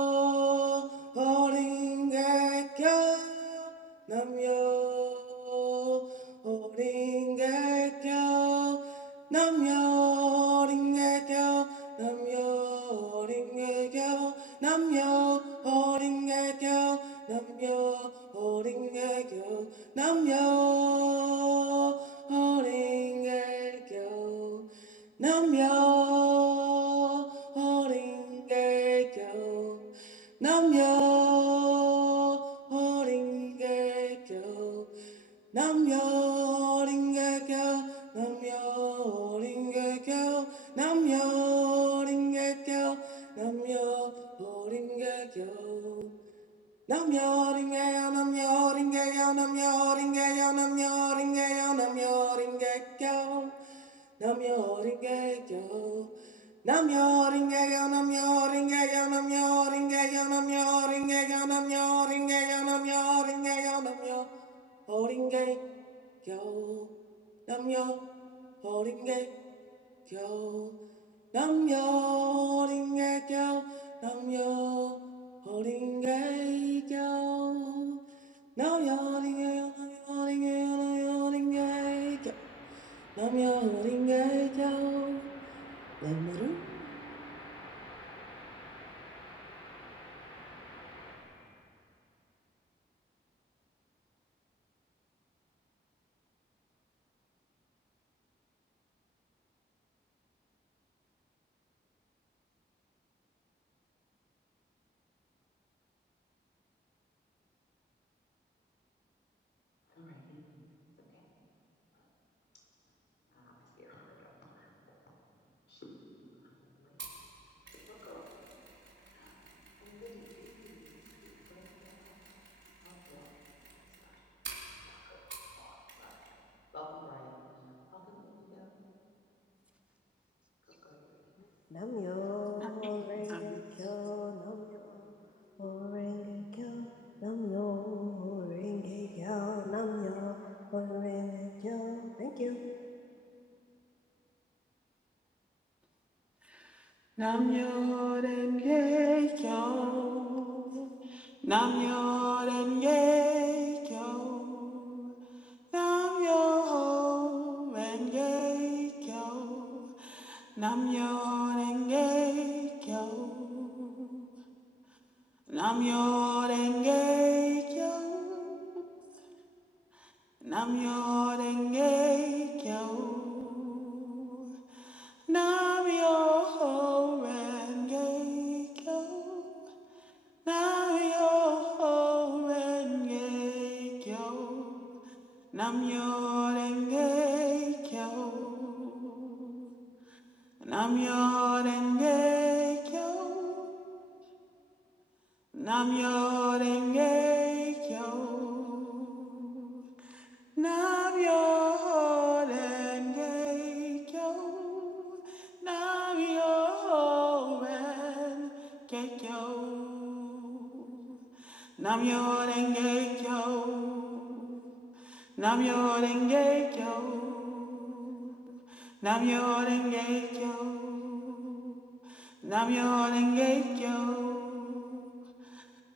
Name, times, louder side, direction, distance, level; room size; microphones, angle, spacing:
voice 1, 0.0-3.7 4.1-9.0 9.3-19.7 20.0-35.1 35.5-46.1 46.9-53.8 54.2-56.1 56.6-64.3 64.9-65.6 66.3-66.9 67.5-68.1 68.6-69.3 70.1-70.8 71.3-73.7 74.0-75.1 75.5-78.0 78.6-82.3 83.2-85.3 86.0-87.4, right 4 dB, 45° right, 0.6 m, -29 dB
sound 1, 81.5-91.2, equal, 30° left, 5.8 m, -49 dB
voice 2, 109.9-110.4 111.1-111.3 111.9-112.1 113.3-114.7 115.7-116.0 116.8-117.0 117.8-118.3 119.1-119.5 119.8-120.9 121.2-122.4 122.8-123.2 124.0-124.2 124.8-126.4 126.7-127.4 127.9-128.7 130.8-131.2, left 1 dB, 70° left, 5.5 m, -53 dB
Mechanisms, 117.0-125.6 125.9-126.3 126.6-126.7, right 3 dB, 85° right, 3.9 m, -51 dB
voice 3, 131.4-135.1 135.6-136.9 137.2-142.8, left 3 dB, 45° left, 1.3 m, -38 dB
voice 4, 147.2-155.1 155.7-164.3 165.5-169.0 170.0-170.1 170.4-179.5 180.5-184.9 185.5-189.7 190.1-190.2 190.6-193.9 195.5-200.3 200.6-208.5 208.9-221.8 222.1-225.1 225.4-225.7, equal, 5° right, 1.9 m, -31 dB
30.0 x 17.5 x 6.0 m
wide cardioid pair, 85°, 19 cm